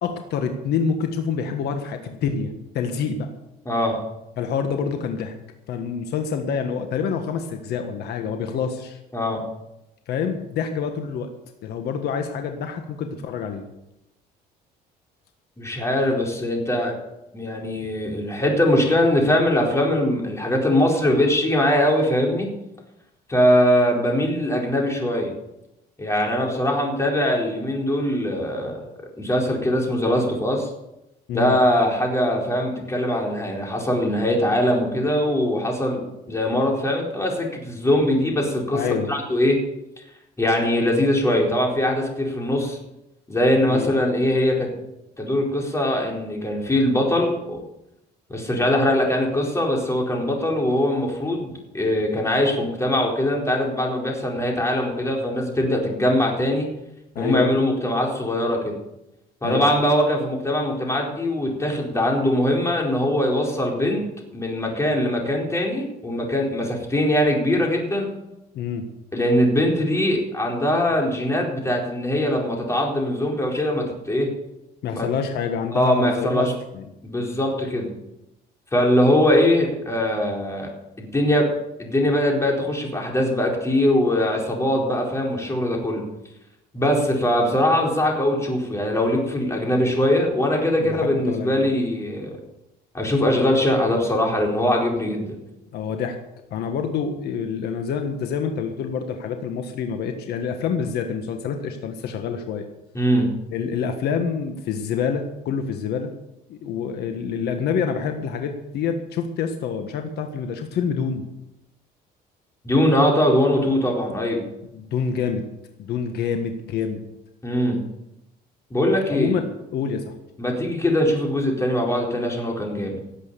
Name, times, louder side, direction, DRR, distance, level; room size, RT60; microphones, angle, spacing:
voice 1, 0.0-3.3 4.4-5.3 5.7-9.0 10.1-11.3 11.6-13.6 31.3-31.6 38.7-39.1 43.7-43.9 57.1-57.5 59.4-59.7 68.5-68.9 74.8-76.5 76.7-76.8 90.8-91.7 95.7-96.2 96.5-102.6 103.5-106.1 106.5-111.2 114.7-115.4 115.8-117.0 119.1-120.1, left 6 dB, 75° left, 6 dB, 1.6 m, -27 dB
voice 2, 3.6-4.0 9.1-9.4 15.6-16.9 17.3-22.5 23.3-25.3 26.0-28.8 29.2-30.7 31.3-36.0 36.3-38.8 39.1-39.6 40.4-42.8 43.3-44.7 45.2-47.6 48.3-56.7 57.1-58.8 59.4-68.1 69.1-74.3 74.9-75.1 75.7-76.5 77.0-77.9 78.7-80.7 81.0-81.5 81.8-86.1 86.7-92.3 92.9-95.3 102.9-103.3 112.6-114.4 117.4-117.8 118.7-119.3 120.4-123.1, left 1 dB, 15° left, 0 dB, 4.5 m, -21 dB
17.0 x 8.3 x 6.9 m, 0.88 s
cardioid pair, 110°, 17 cm